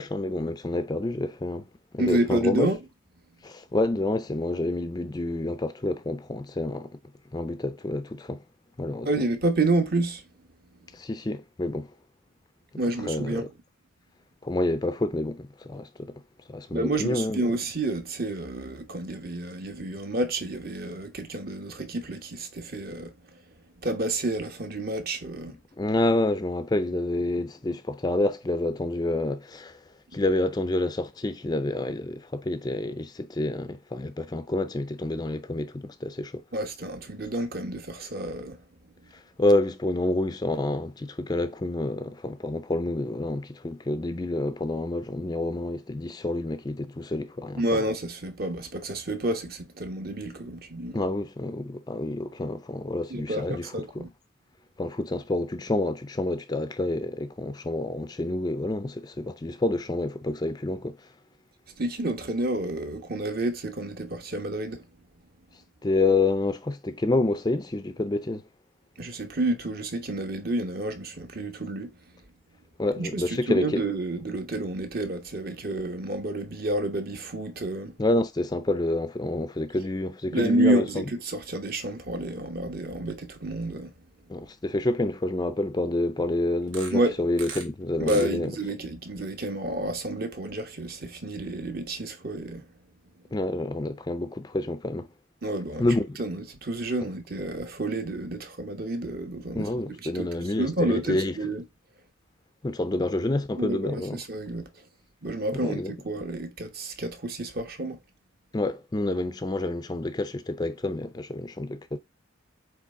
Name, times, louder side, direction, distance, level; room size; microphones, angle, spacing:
voice 1, 0.0-1.6 1.9-2.7 3.4-7.0 7.3-8.4 8.8-9.1 10.9-11.9 13.0-13.5 14.4-16.1 16.5-17.4 25.8-29.8 30.1-36.4 39.1-47.8 50.9-54.0 54.8-61.1 65.8-68.4 72.8-73.8 78.0-81.0 84.3-88.5 93.3-95.1 95.8-96.2 99.6-101.4 102.6-104.2 105.6-105.9 108.5-112.0, left 2 dB, 20° left, 0.4 m, -28 dB
voice 2, 2.0-2.8 9.0-10.2 12.8-13.5 16.7-23.4 23.8-25.6 36.5-38.6 47.6-51.0 53.1-54.1 61.8-64.8 69.0-72.2 73.0-77.9 80.3-83.9 86.9-87.2 88.0-92.7 95.4-95.9 96.2-99.7 100.0-101.6 103.6-104.8 105.2-108.0, right 2 dB, 50° right, 1.2 m, -29 dB
sound 1, 82.9-83.2 83.6-83.7 84.4-84.5 86.6-87.6 87.9-88.7, right 6 dB, 80° right, 1.9 m, -40 dB
8.3 x 3.2 x 3.6 m
head